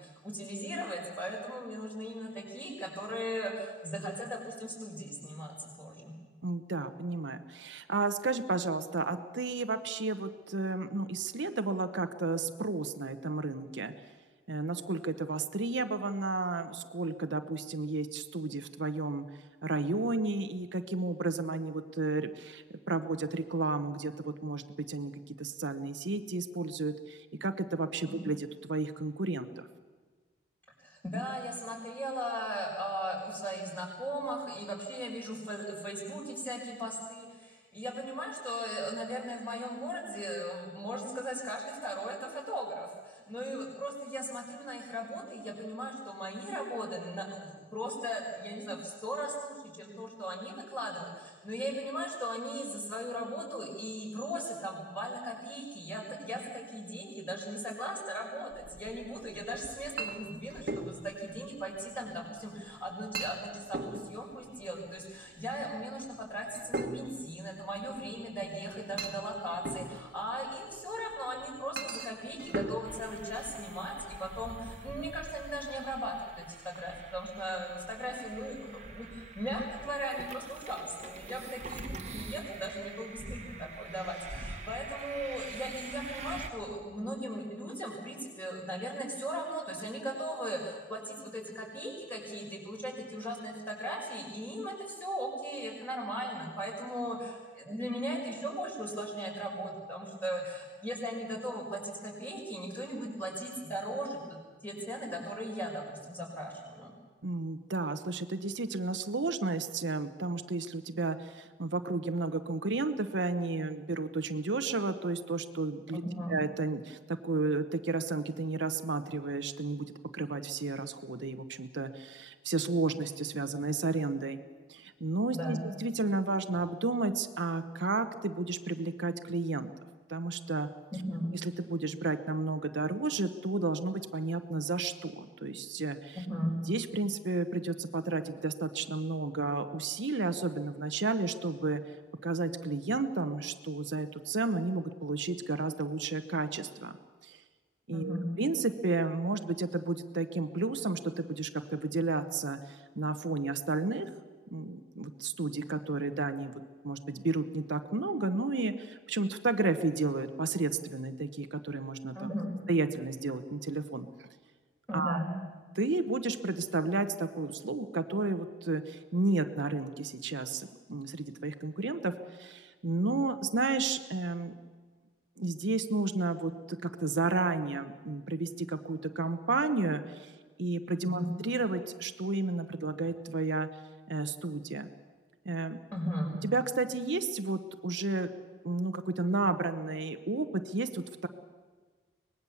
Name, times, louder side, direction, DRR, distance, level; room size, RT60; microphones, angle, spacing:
voice 1, 0.0-6.1 28.1-28.2 30.8-106.9 115.9-116.3 125.3-125.6 130.9-131.3 136.1-136.5 147.9-148.3 162.2-162.6 164.9-165.4 181.0-181.3 185.9-186.3, equal, 10° left, -1 dB, 5.3 m, -38 dB
voice 2, 6.4-13.9 14.5-19.2 19.6-25.1 25.4-29.7 107.2-116.0 116.3-124.4 124.7-129.7 130.1-130.7 131.4-136.2 136.7-141.8 142.2-147.0 147.2-147.4 147.9-154.1 154.5-156.5 156.8-162.3 162.7-164.3 164.9-165.2 165.8-172.1 172.4-174.5 175.4-180.3 180.6-183.7 184.1-184.9 185.4-185.8 186.4-188.3 188.6-191.3, right 3 dB, 85° right, 9 dB, 1.0 m, -32 dB
Chink clink, 58.5-74.0, right 2 dB, 55° right, 1.5 m, -42 dB
sound 1, 72.8-86.5, right 3 dB, 40° right, 1.6 m, -45 dB
24.0 x 19.5 x 7.2 m, 1.4 s
head